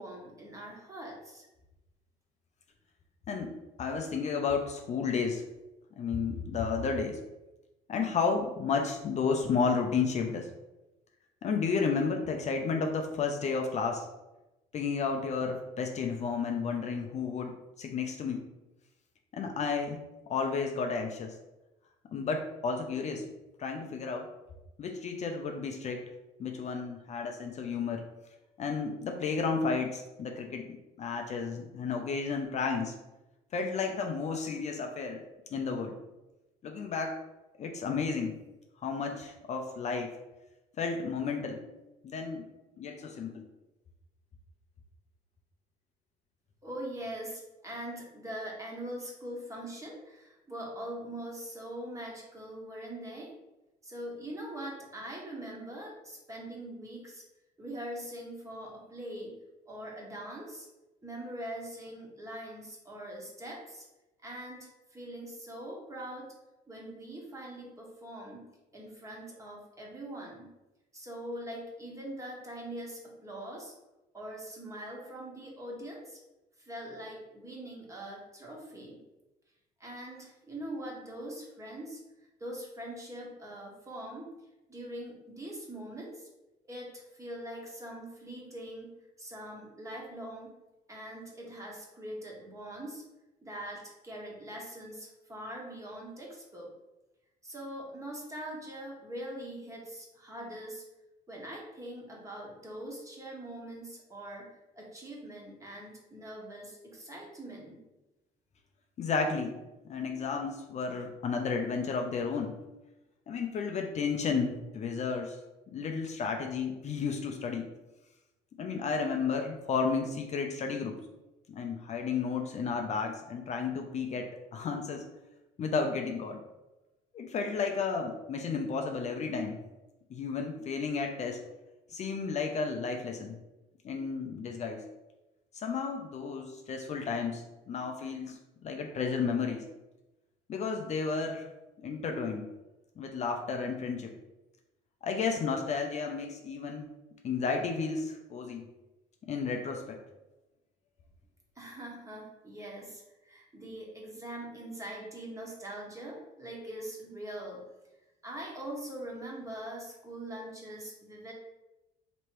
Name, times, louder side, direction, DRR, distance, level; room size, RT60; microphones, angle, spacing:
voice 1, 0.0-1.5 46.6-53.3 53.8-57.2 57.6-59.3 59.7-60.7 61.0-63.8 64.2-66.3 66.7-68.4 68.7-70.5 70.9-73.7 74.1-76.2 76.6-79.0 79.8-82.0 82.4-84.3 84.7-86.3 86.7-88.9 89.2-90.5 90.9-93.0 93.4-96.7 97.4-100.8 101.3-107.8 151.5-157.6 158.2-161.3, right 1 dB, 20° right, -2 dB, 1.3 m, -42 dB
voice 2, 3.3-5.4 6.0-7.2 7.9-10.5 11.4-14.1 14.7-18.4 19.3-20.0 20.3-21.3 22.1-23.3 23.6-24.3 24.8-26.1 26.4-28.0 28.6-32.9 33.5-35.2 35.5-35.9 36.6-37.2 37.6-38.3 38.8-40.1 40.8-41.6 42.0-42.5 42.8-43.4 109.0-109.5 109.8-112.6 113.3-115.4 115.7-117.7 118.6-121.0 121.5-125.1 125.6-126.4 127.1-129.6 130.1-131.4 131.9-133.4 133.8-134.8 135.5-139.6 140.5-141.5 141.8-142.5 143.0-144.1 145.0-146.9 147.2-148.7 149.3-150.0, left 5 dB, 45° left, 3 dB, 0.5 m, -32 dB
3.0 x 3.0 x 4.5 m, 0.99 s
cardioid pair, 100°, 17 cm